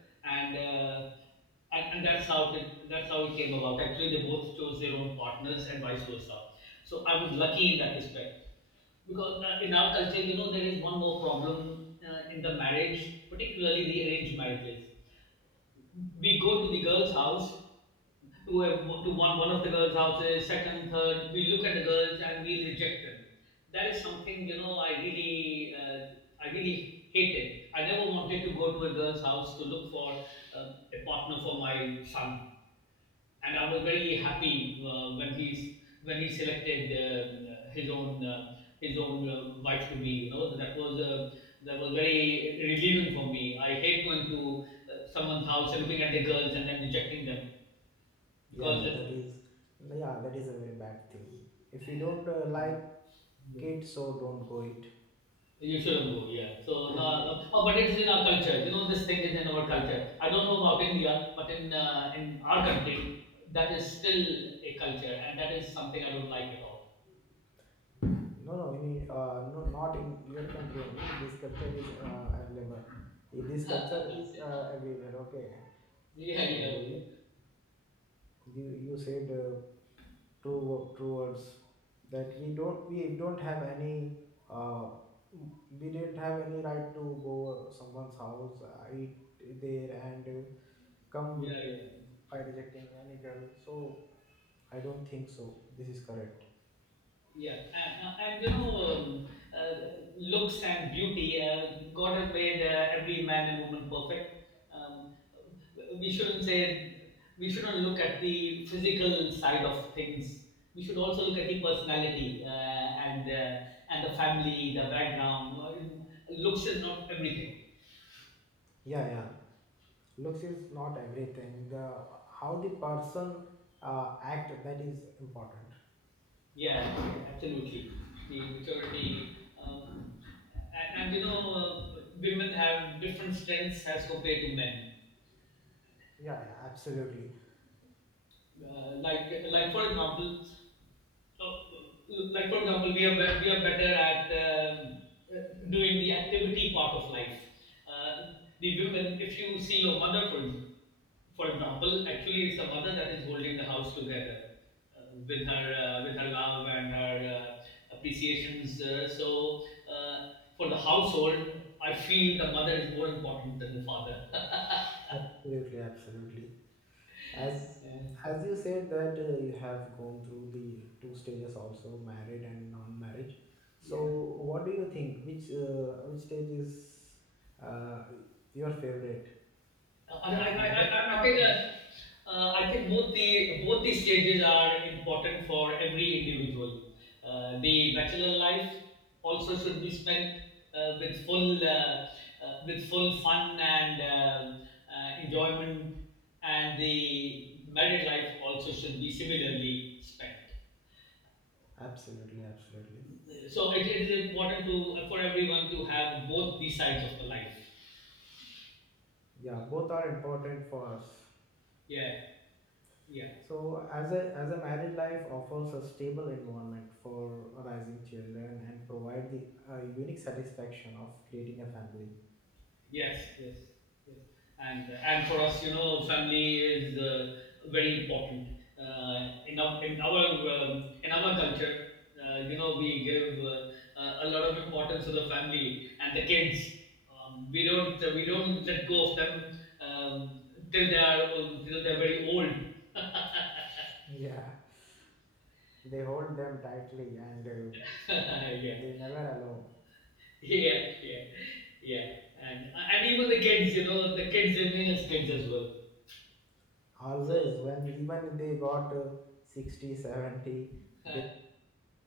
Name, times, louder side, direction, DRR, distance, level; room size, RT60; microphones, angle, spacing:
voice 1, 0.2-1.0 1.7-8.2 9.1-11.7 12.0-13.1 13.4-14.8 15.9-17.5 18.5-23.2 23.7-26.0 26.4-26.8 27.1-30.7 31.1-32.4 33.4-35.6 36.0-38.5 38.8-41.2 41.6-44.6 44.9-47.4 48.6-48.9 51.8-52.0 53.4-53.6 55.6-63.1 63.4-66.8 68.0-68.2 70.7-71.2 71.5-72.1 72.9-73.0 73.4-74.0 76.1-76.8 91.3-91.9 97.3-104.2 104.7-105.0 105.3-107.0 107.4-110.2 110.7-113.6 113.9-117.5 117.9-118.2 126.5-129.3 129.6-134.8 138.5-140.6 141.4-144.9 145.3-147.4 147.9-148.3 148.6-150.6 151.4-154.4 154.9-157.7 158.0-160.2 160.6-165.1 167.1-167.4 167.8-168.1 173.8-174.1 180.1-181.6 181.9-188.8 189.2-190.2 190.7-194.5 194.9-195.9 196.4-199.8 200.0-200.3 203.0-208.7 211.9-212.1 213.1-213.3 222.9-223.5 224.1-224.2 224.6-228.4 228.8-231.8 232.1-236.7 237.1-239.4 239.8-242.6 242.9-243.9 247.8-249.1 250.4-252.1 252.3-255.7 256.1-256.2 257.3-257.5 261.0-261.2, left 1 dB, 75° left, -4 dB, 0.9 m, -32 dB
voice 2, 48.5-49.3 49.8-51.4 51.7-52.8 53.6-54.9 56.9-57.3 68.4-72.8 73.3-75.7 76.5-77.0 78.5-79.6 80.4-81.5 82.1-84.1 84.5-84.9 85.3-89.1 89.4-90.5 91.1-91.5 91.9-94.0 94.7-96.3 118.8-119.3 120.2-123.4 123.8-125.7 136.2-137.4 165.1-165.2 165.4-166.5 167.0-167.1 167.3-167.7 168.1-173.2 173.8-177.0 177.6-178.2 178.5-179.2 180.3-181.5 201.8-203.1 209.4-211.3 213.5-222.1 244.1-245.1 245.8-247.8 248.7-249.6 256.9-259.1 259.5-260.7 261.1-261.2, equal, ahead, -4 dB, 0.4 m, -39 dB
2.4 x 2.1 x 3.1 m, 0.81 s
head